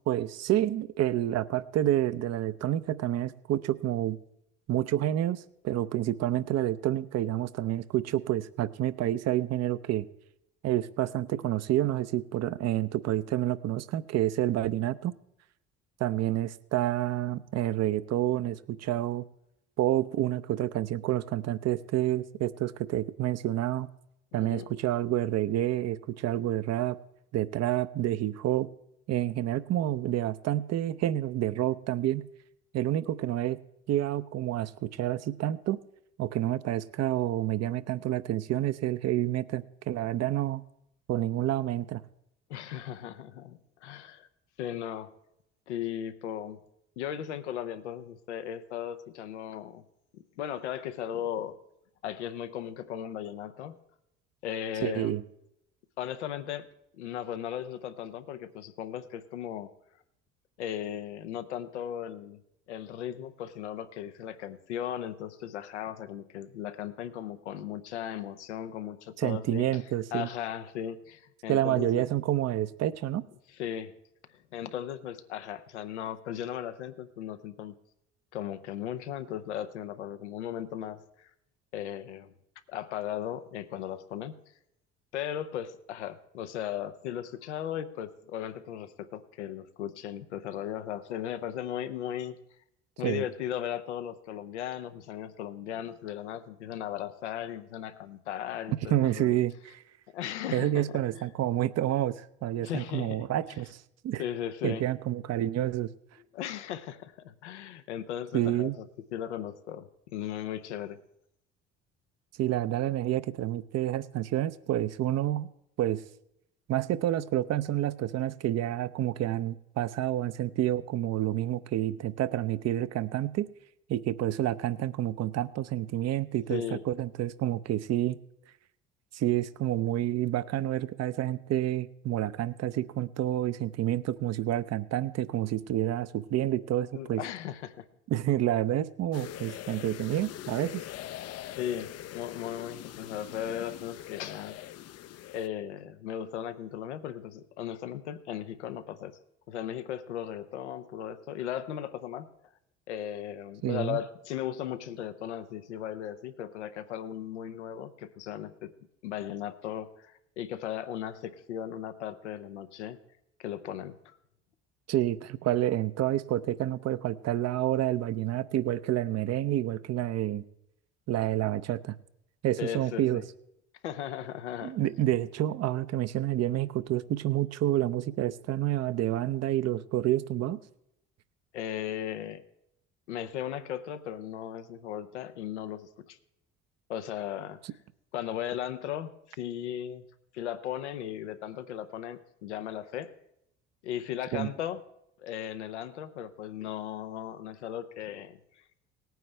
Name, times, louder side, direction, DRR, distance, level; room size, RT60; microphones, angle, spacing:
voice 1, 0.1-4.2 4.7-10.1 10.6-15.1 16.0-19.2 19.8-23.9 24.3-27.0 27.3-28.7 29.1-32.3 32.7-33.6 33.9-35.8 36.2-40.6 41.1-42.0 54.8-55.2 69.2-70.3 71.5-73.2 93.0-93.2 98.9-99.8 100.5-103.8 104.0-104.2 104.6-105.9 108.3-108.8 112.4-115.5 115.8-116.0 116.7-123.5 123.9-128.2 129.1-137.2 138.1-140.8 153.6-154.0 164.9-170.4 171.1-171.9 172.4-173.2 174.6-180.6 194.3-194.5, right 13 dB, 50° right, 16 dB, 0.7 m, -29 dB
voice 2, 24.3-24.7 42.5-44.3 44.6-45.1 45.7-46.6 47.0-49.8 50.1-51.6 52.0-53.8 54.4-55.2 56.0-56.7 57.0-59.7 60.6-62.4 62.7-69.8 70.1-72.0 73.6-73.9 74.3-77.7 78.3-81.3 81.7-82.3 82.7-84.3 85.1-92.4 93.0-99.4 100.1-100.8 102.6-103.6 104.2-104.8 106.3-108.9 109.1-111.0 126.5-126.8 136.9-137.8 141.6-144.6 145.3-149.2 149.5-152.3 152.9-158.7 159.0-163.0 163.4-164.2 172.6-173.2 173.8-174.7 181.5-182.4 183.1-186.2 186.9-187.6 188.1-189.1 189.4-190.0 190.3-193.1 193.8-194.8 195.2-198.4, left 10 dB, 90° left, 11 dB, 0.7 m, -37 dB
sound 1, 139.1-145.5, left 13 dB, 50° left, 0.5 m, -43 dB
18.5 x 9.3 x 3.3 m, 0.79 s
hypercardioid pair, 60°, 34 cm